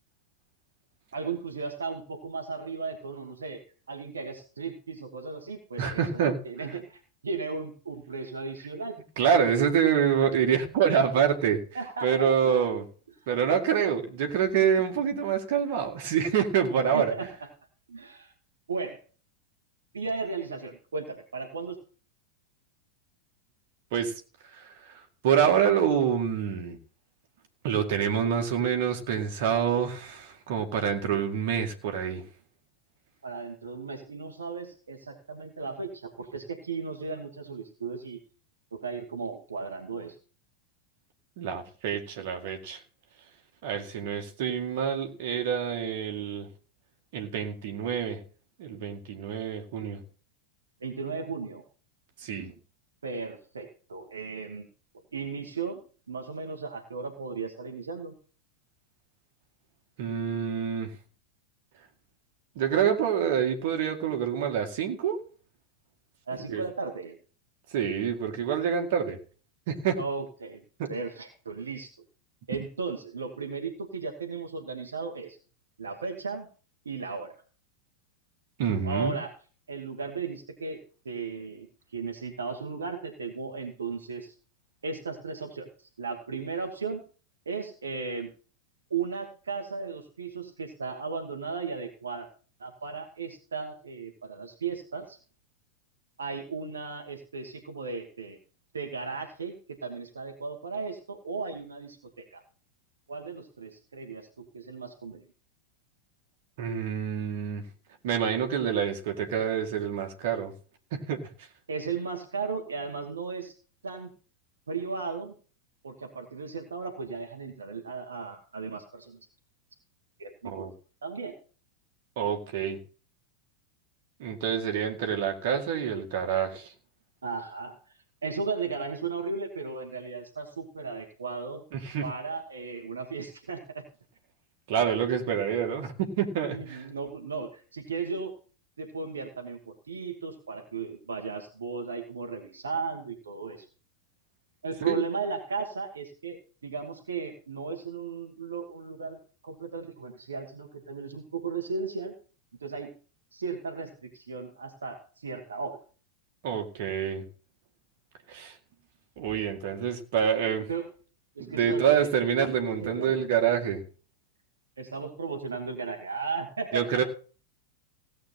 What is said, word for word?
algo inclusive hasta un poco más arriba de todo, no sé, alguien que haga striptease o cosas así, pues tiene, tiene un, un precio adicional. Claro, eso te iría por aparte, pero, pero no creo. Yo creo que un poquito más calmado, sí, por ahora. Bueno, día de realización, cuéntame, ¿para cuándo? Pues por ahora lo, mm, lo tenemos más o menos pensado como para dentro de un mes por ahí. Para dentro de un mes y no sabes exactamente la fecha, porque es que aquí nos llegan muchas solicitudes y toca ir como cuadrando eso. La fecha, la fecha. A ver, si no estoy mal, era el, el veintinueve, el veintinueve de junio. veintinueve de junio, Sí. perfecto. Eh, inicio, más o menos, ¿a qué hora podría estar iniciando? Mm, yo creo que por ahí podría colocar como a las cinco. A las cinco de la tarde. Sí, porque igual llegan tarde. Ok, perfecto, listo. Entonces, lo primerito que ya tenemos organizado es la fecha y la hora. Ujú. Ahora, el lugar me dijiste que, que, que necesitabas un lugar, te tengo entonces estas tres opciones. La primera opción es eh, una casa de dos pisos que está abandonada y adecuada para, esta, eh, para las fiestas. Hay una especie como de, de, de garaje que también está adecuado para esto, o hay una discoteca. ¿Cuál de los tres creerías tú que es el más conveniente? Mm, me imagino que el de la discoteca debe ser el más caro. Es el más caro y además no es tan privado porque a partir de cierta hora pues ya dejan entrar el- a, a, a demás personas. Oh, También. ok. Entonces sería entre la casa y el garaje. Ajá. Eso de garaje suena horrible, pero en realidad está súper adecuado para eh, una fiesta. Claro, es lo que esperaría, ¿no? No, no. Si quieres yo te puedo enviar también fotitos para que vayas vos ahí como revisando y todo eso. El Sí. problema de la casa es que, digamos que no es en un, lu- un lugar completamente comercial, sino que también es un poco residencial, entonces hay cierta restricción hasta cierta hora. Ok. Uy, entonces pa- eh, Pero es que de estamos todas terminas promocionando, remontando el garaje. estamos promocionando el garaje. Ah, Yo creo,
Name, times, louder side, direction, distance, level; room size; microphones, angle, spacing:
voice 1, 1.1-3.6 3.9-9.0 11.7-12.7 16.8-17.3 17.9-18.3 18.7-19.0 19.9-21.8 33.2-38.2 38.7-40.2 50.8-51.6 53.0-54.7 55.1-58.2 66.3-67.2 70.0-70.6 70.9-71.9 72.5-75.4 75.8-76.5 76.8-77.3 78.8-79.3 79.7-84.3 84.8-87.0 87.4-88.3 88.9-92.3 92.6-95.2 96.2-98.4 98.7-102.4 103.1-105.2 111.7-113.5 113.8-114.1 114.7-115.3 115.8-119.2 120.2-120.7 121.0-121.4 127.2-127.8 128.2-131.6 132.0-133.8 136.5-138.3 138.8-143.7 144.6-152.1 152.6-153.0 153.3-155.8 160.7-160.9 161.3-162.0 162.8-163.1 164.8-167.0, right 4 dB, 70° right, 1.5 m, -35 dB
voice 2, 5.8-6.4 9.2-11.6 12.0-12.8 13.3-17.1 23.9-24.1 24.5-24.7 25.2-26.8 27.6-32.2 41.4-42.8 43.6-46.5 47.1-48.2 48.6-50.0 52.2-52.5 60.0-60.9 62.6-65.2 66.5-66.6 67.7-69.2 69.7-70.0 70.8-70.9 78.6-79.1 106.6-107.6 108.0-110.5 110.9-111.2 120.4-120.7 122.2-122.8 124.2-126.7 131.7-132.1 134.7-136.8 144.9-145.0 156.4-157.2 158.3-158.5 159.2-160.7 161.4-163.8 166.7-167.0, right 8 dB, 50° right, 2.1 m, -26 dB
16.5 x 8.1 x 4.3 m
figure-of-eight pair, 90°, 0 cm